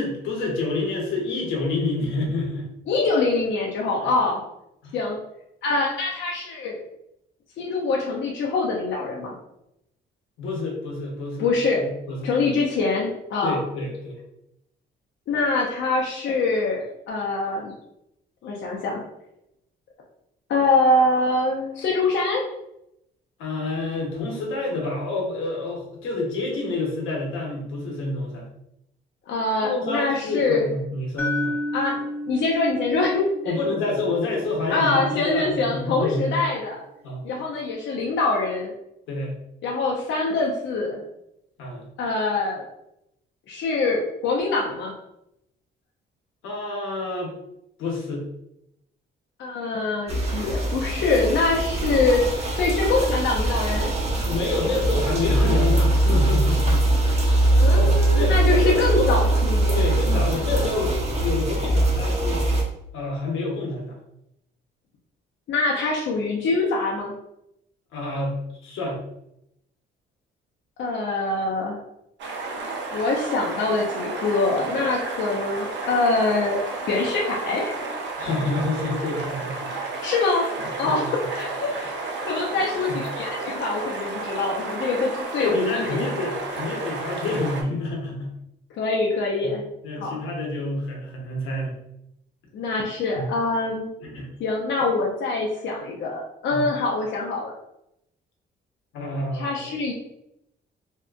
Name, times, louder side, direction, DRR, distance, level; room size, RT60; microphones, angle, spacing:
voice 1, 0.0-2.7 4.0-4.1 4.8-5.0 10.4-11.5 12.1-12.5 13.4-14.2 23.4-28.5 29.6-31.6 33.4-36.3 37.0-37.2 39.1-39.3 41.6-41.9 46.4-47.3 47.8-48.2 54.2-56.8 57.4-59.2 59.7-62.5 62.9-64.0 67.9-68.4 68.6-69.0 78.2-79.7 80.8-81.1 81.7-81.8 85.4-88.3 89.4-89.5 89.8-91.7 93.2-93.3 94.0-94.3 96.5-96.6 98.9-99.7, left 2 dB, 90° left, -1 dB, 0.8 m, -28 dB
voice 2, 2.9-4.4 4.9-5.2 5.6-6.8 7.6-9.3 11.4-11.8 12.2-13.6 15.3-17.7 18.4-19.0 20.5-22.4 29.3-30.7 31.7-33.5 34.7-36.8 37.2-38.7 39.6-41.0 42.0-42.6 43.5-44.9 49.4-52.2 52.5-53.9 57.6-59.8 65.5-67.1 70.8-71.8 72.9-76.6 76.9-77.7 80.0-80.5 80.8-86.0 88.8-89.6 90.0-90.2 92.5-93.9 94.4-97.5 99.3-99.9, left 3 dB, 65° left, -2 dB, 0.6 m, -24 dB
sound 1, 31.2-35.2, left 1 dB, 10° left, 0.6 m, -32 dB
sound 2, 50.1-62.6, right 1 dB, 30° right, 0.7 m, -22 dB
sound 3, 72.2-87.6, right 3 dB, 70° right, 0.6 m, -32 dB
2.7 x 2.3 x 2.4 m, 0.80 s
cardioid pair, 90°, 20 cm